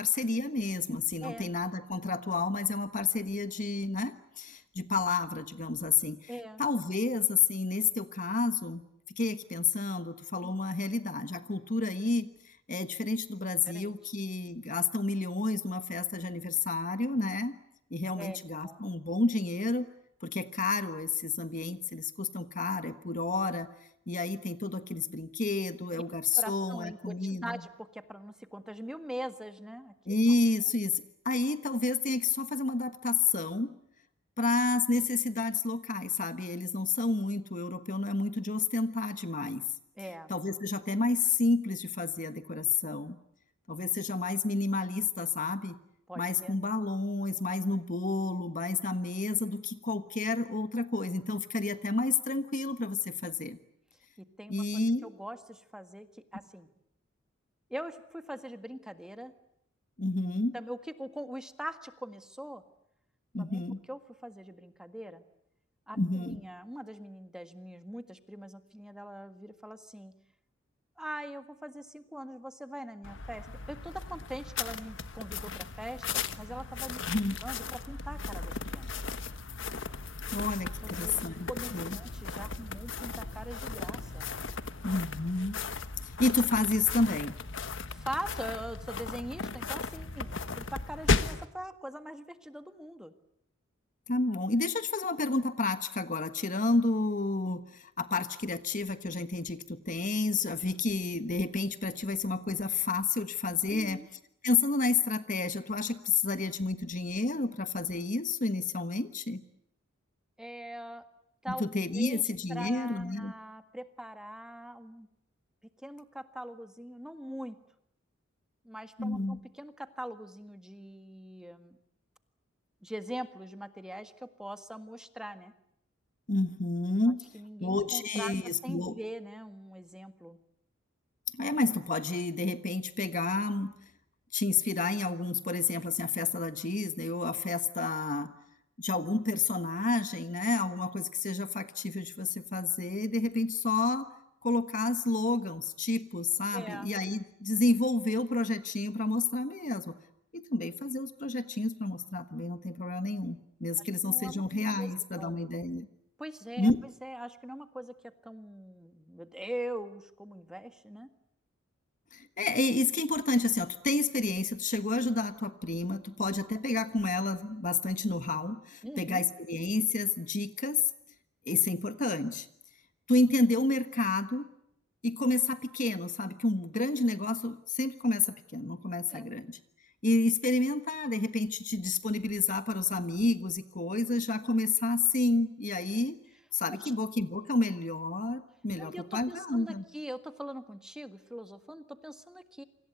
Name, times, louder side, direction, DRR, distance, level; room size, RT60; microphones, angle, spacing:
voice 1, 0.0-6.3 6.6-8.8 9.2-17.5 17.9-19.9 20.2-23.7 24.1-27.6 30.1-33.7 34.4-39.6 40.3-43.2 43.7-45.8 46.2-53.6 54.5-55.1 60.0-60.5 63.3-63.8 66.0-66.4 77.1-77.4 80.3-82.0 84.8-85.6 86.0-87.4 94.1-104.0 104.4-109.4 111.5-113.3 119.0-119.4 126.3-127.2 127.6-128.9 131.3-133.7 134.3-138.3 138.8-144.1 144.4-149.9 150.3-155.9 156.6-156.8 162.1-170.8 171.5-172.5 173.1-174.5 175.0-179.6 180.0-186.2 186.5-189.8, left 3 dB, 40° left, 11 dB, 1.3 m, -30 dB
voice 2, 1.2-1.5 6.3-6.6 10.4-10.6 13.7-13.9 18.1-18.4 18.6-18.8 26.3-30.2 40.0-40.3 46.1-46.5 54.2-56.7 57.7-59.3 60.5-62.6 63.4-63.6 63.9-65.2 65.9-70.1 71.0-77.0 77.4-78.9 81.0-81.2 81.5-84.3 87.9-93.1 103.7-104.1 110.4-111.1 111.4-111.7 111.9-112.2 112.5-115.1 115.8-117.6 118.6-121.8 122.8-125.5 127.3-130.4 146.5-146.9 153.8-154.4 154.8-154.9 155.2-155.4 156.2-161.1 168.8-169.2 179.1-179.3 188.8-192.6, equal, 5° right, 9 dB, 1.7 m, -42 dB
sound 1, 73.0-91.5, left 4 dB, 65° left, 1.4 m, -36 dB
28.5 x 26.0 x 8.1 m, 0.75 s
head